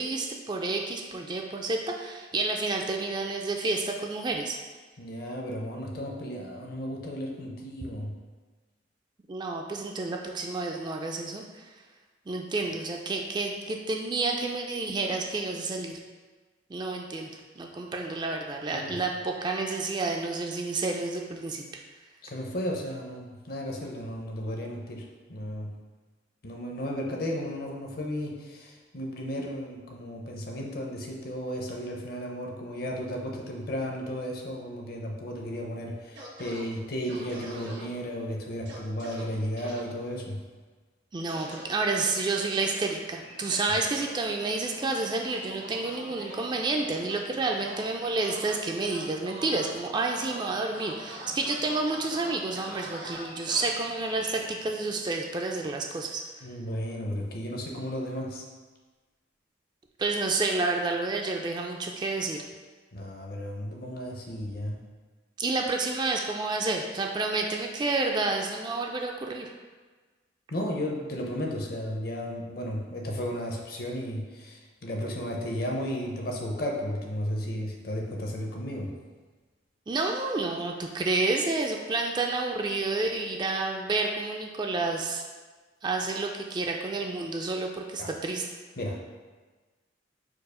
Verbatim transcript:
viste por X, por Y, por Z, y en la final terminan es de fiesta con mujeres. Ya, pero amor, no estamos peleados, no me gusta pelear contigo. No, pues entonces la próxima vez no hagas eso. No entiendo, o sea, ¿qué, qué, qué tenía que me dijeras que ibas a salir? No entiendo, no comprendo la verdad, la, la poca necesidad de no ser sincero desde el principio. Se me fue, o sea, nada que hacerle, no, no te podría mentir. No, no, me, no me percaté, como no, no fue mi, mi primer como pensamiento en decirte, oh, voy a salir al final, amor, como ya tú te acuestas temprano y todo eso, como que tampoco te quería poner eh, histérica, que no durmiera o que estuvieras preocupada de la llegada y todo eso. No, porque ahora es- yo soy la histérica. Tú sabes que si tú a mí me dices que vas a salir, yo no tengo ningún inconveniente. A mí lo que realmente me molesta es que me digas mentiras, como, ay, sí, me voy a dormir. Es que yo tengo muchos amigos, hombre, Joaquín, y yo sé cómo son las tácticas de ustedes para hacer las cosas. Mm, Bueno, pero es que yo no soy como los demás. Pues no sé, la verdad lo de ayer deja mucho que decir. No, pero no te pongas así ya. Y la próxima vez, ¿cómo va a ser? O sea, prométeme que de verdad eso no va a volver a ocurrir. No, yo te lo prometo, o sea, ya, bueno, esta fue una decepción y, y la próxima vez te llamo y te paso a buscar, por último, no sé si, si estás dispuesta a salir conmigo. No, no, ¿tú crees ese plan tan aburrido de ir a ver cómo Nicolás hace lo que quiera con el mundo solo porque está triste? Mira,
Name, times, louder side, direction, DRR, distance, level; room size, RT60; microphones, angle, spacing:
voice 1, 0.0-4.6 9.3-11.6 12.3-16.0 16.7-17.3 17.6-21.6 41.1-56.2 60.0-62.4 65.4-69.5 79.9-85.2 85.8-88.5, right 3 dB, 25° right, 1 dB, 0.3 m, -30 dB
voice 2, 5.0-8.1 18.7-18.9 22.2-25.0 25.3-25.7 26.4-40.4 56.4-58.4 62.9-64.7 70.5-78.9 88.0-88.1 88.8-89.1, equal, 55° left, 0 dB, 0.7 m, -34 dB
sound 1, 36.2-36.6 37.1-37.9 38.7-39.2 39.6-39.8 41.3-41.6 42.0-42.9 43.4-44.0 44.8-46.5 47.1-47.8 48.2-48.6 48.9-49.7 50.0-50.4 50.7-53.6, right 1 dB, 80° right, 1.4 m, -43 dB
sound 2, 43.0-55.0, left 1 dB, 80° left, 1.3 m, -50 dB
4.6 x 2.4 x 4.8 m, 1.3 s
head